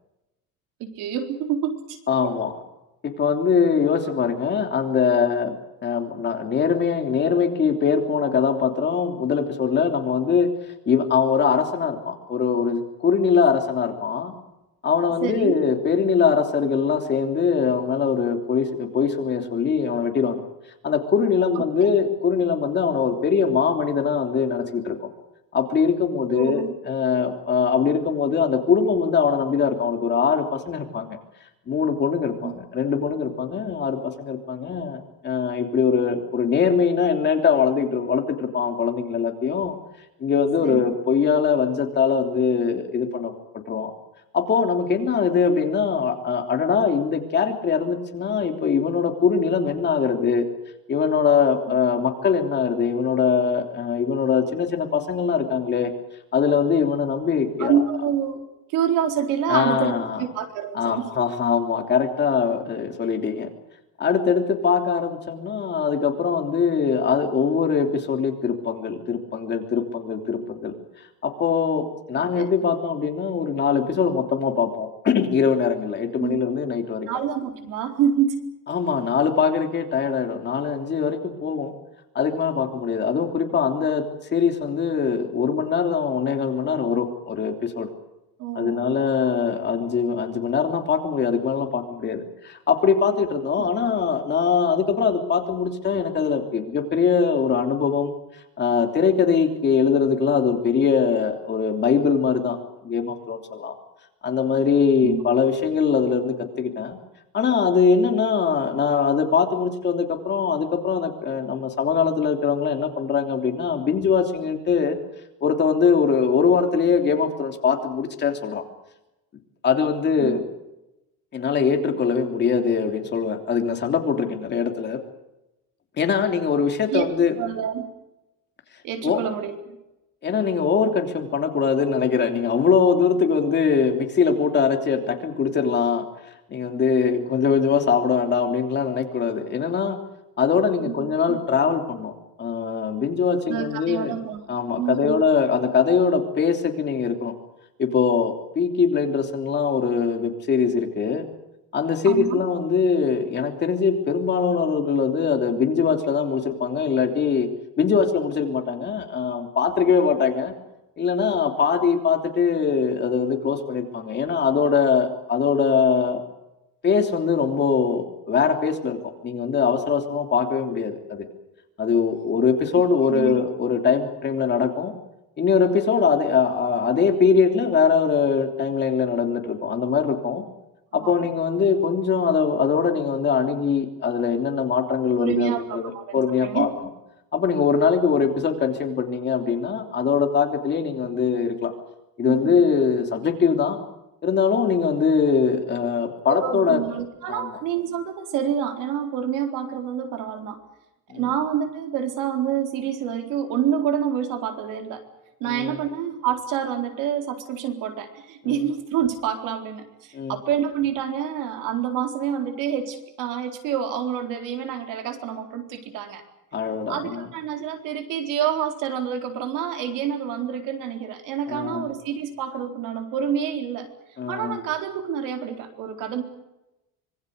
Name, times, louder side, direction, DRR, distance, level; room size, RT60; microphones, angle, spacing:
voice 1, 0.8-2.0 2.2-2.3 15.2-15.5 21.8-21.9 26.3-26.7 32.4-32.5 40.6-40.8 57.6-58.4 58.7-61.1 72.3-72.5 76.2-76.5 77.1-78.5 88.4-89.0 105.0-105.2 120.2-120.4 126.9-127.0 127.4-127.9 128.8-129.8 140.8-141.4 143.5-144.4 144.8-145.2 152.1-152.4 173.1-173.4 180.9-181.1 185.2-186.7 192.2-192.6 196.3-200.6 201.1-205.0 205.4-216.2 216.9-223.9 224.3-226.2, right 9 dB, 70° right, 5 dB, 4.2 m, -27 dB
voice 2, 2.1-2.5 3.0-5.6 5.8-10.5 10.8-14.3 14.8-20.4 20.8-25.0 25.5-31.2 31.7-39.8 40.2-43.3 43.7-43.9 44.3-50.5 50.9-55.9 56.3-57.8 59.5-60.2 60.7-63.5 64.0-70.7 71.2-77.1 78.7-81.7 82.1-84.0 84.3-87.9 88.5-98.1 98.6-102.6 102.8-103.7 104.2-107.0 107.3-115.0 115.4-118.6 119.6-120.4 121.3-125.0 126.0-127.3 129.0-129.2 130.2-136.0 136.5-140.0 140.4-144.1 144.5-147.3 147.8-151.2 151.7-157.5 157.8-160.5 161.0-166.2 166.8-169.0 169.2-171.3 171.8-174.9 175.4-180.4 180.9-186.7 187.3-191.7 192.2-193.8 194.2-196.8 197.3-197.5 201.1-201.2 205.4-205.8 208.4-208.6 210.1-210.4 216.5-217.3 221.5-221.8 224.2-224.6, left 6 dB, 30° left, 4 dB, 3.2 m, -22 dB
25.5 x 23.5 x 6.6 m, 0.94 s
cardioid pair, 160°, 33 cm